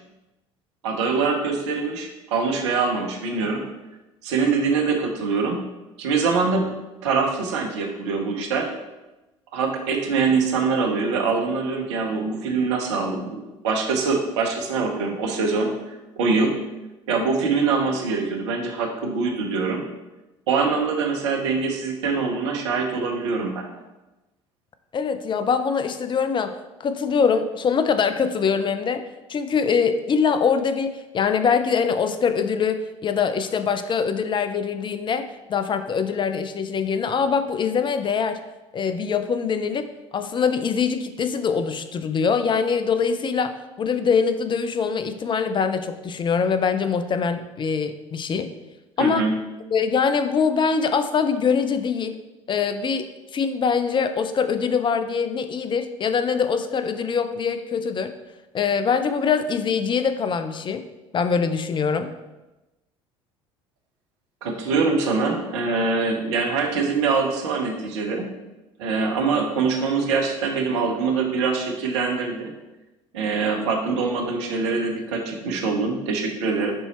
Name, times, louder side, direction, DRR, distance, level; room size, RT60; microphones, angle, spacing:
voice 1, 0.8-3.6 4.2-5.6 6.0-6.8 7.0-8.7 9.5-15.7 16.2-16.6 17.1-19.9 20.5-23.7 49.0-49.3 64.4-68.4 68.8-72.5 73.1-76.7, right 4 dB, 75° right, 3 dB, 1.0 m, -24 dB
voice 2, 24.9-29.0 29.3-38.4 38.7-39.9 40.1-48.5 49.0-49.2 49.7-52.2 52.5-58.1 58.5-60.8 61.1-62.1, left 6 dB, 30° left, 9 dB, 0.5 m, -23 dB
5.5 x 4.1 x 4.3 m, 1.0 s
hypercardioid pair, 65°, 15 cm